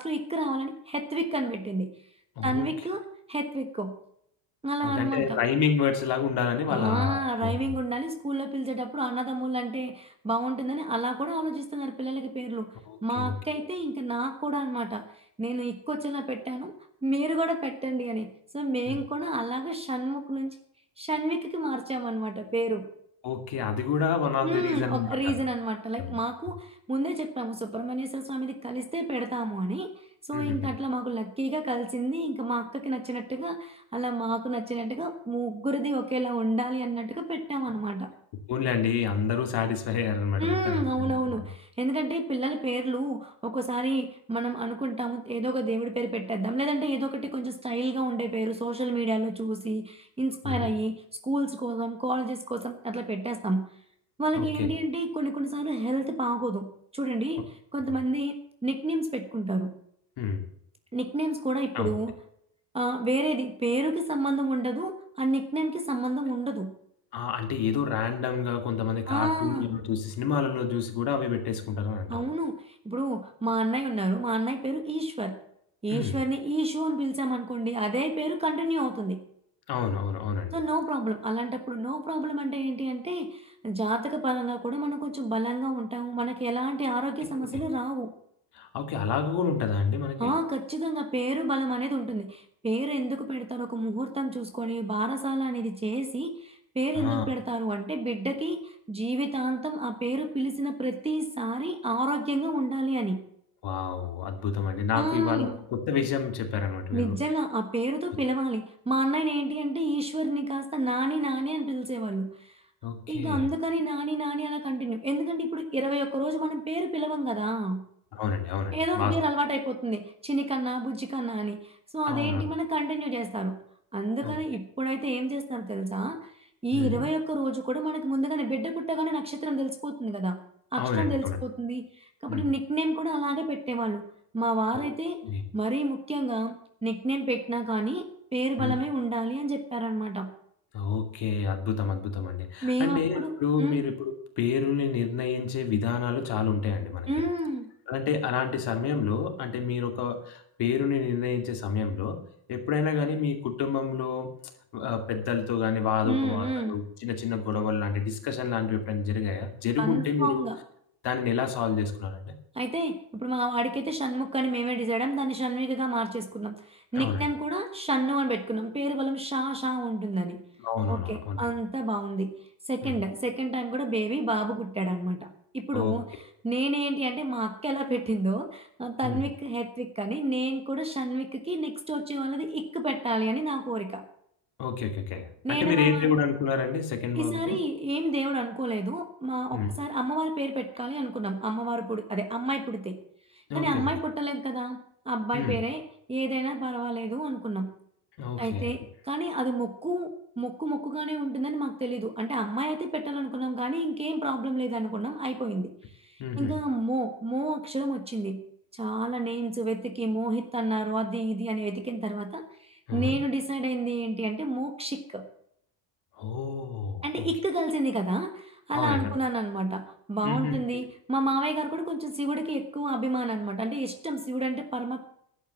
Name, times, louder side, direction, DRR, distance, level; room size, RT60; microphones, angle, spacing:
voice 1, 0.0-1.9 2.4-3.0 3.3-3.9 4.6-5.4 6.7-12.7 13.0-16.7 17.0-20.5 21.0-22.9 24.4-29.9 30.2-38.1 40.4-51.0 51.2-53.6 54.2-58.4 58.6-59.7 60.9-62.1 62.7-66.7 69.1-69.7 72.1-75.4 75.8-79.2 80.5-88.1 90.2-103.2 104.9-105.6 106.9-112.6 113.1-117.8 118.7-123.6 123.9-126.3 126.6-130.4 130.7-134.0 134.3-135.2 135.5-136.5 136.8-140.3 142.6-143.8 147.1-147.7 156.0-156.8 159.8-160.6 162.5-170.4 170.9-172.3 172.7-175.3 175.5-176.0 176.4-184.0 185.4-186.1 187.1-193.0 193.5-194.8 195.0-195.8 196.1-197.7 198.4-205.7 206.0-208.4 208.7-215.3 217.0-225.0, right 1 dB, 10° right, 7 dB, 1.3 m, -30 dB
voice 2, 2.4-2.7 4.8-7.8 12.9-13.4 18.9-19.0 23.2-25.3 26.0-26.2 30.3-30.6 38.5-41.1 50.4-50.7 54.3-54.7 60.2-60.4 61.7-61.9 67.1-72.3 75.9-76.2 79.7-80.6 87.3-87.6 88.5-90.3 96.9-97.3 103.6-107.2 112.8-113.5 118.1-119.1 122.1-122.4 124.2-124.4 126.7-127.0 130.8-131.4 132.3-132.5 134.7-134.9 135.2-135.4 138.6-138.7 140.7-147.1 147.9-152.2 152.5-154.3 154.7-160.4 161.0-162.3 166.9-167.3 170.6-171.4 172.8-173.0 175.7-176.0 179.0-179.2 184.6-187.6 189.5-189.7 193.5-193.9 195.3-195.6 198.2-198.7 206.2-206.5 212.9-213.2 216.2-217.3 218.7-219.2 220.2-220.8, left 7 dB, 55° left, 5 dB, 2.5 m, -28 dB
11.5 x 8.4 x 7.2 m, 0.70 s
cardioid pair, 145°, 46 cm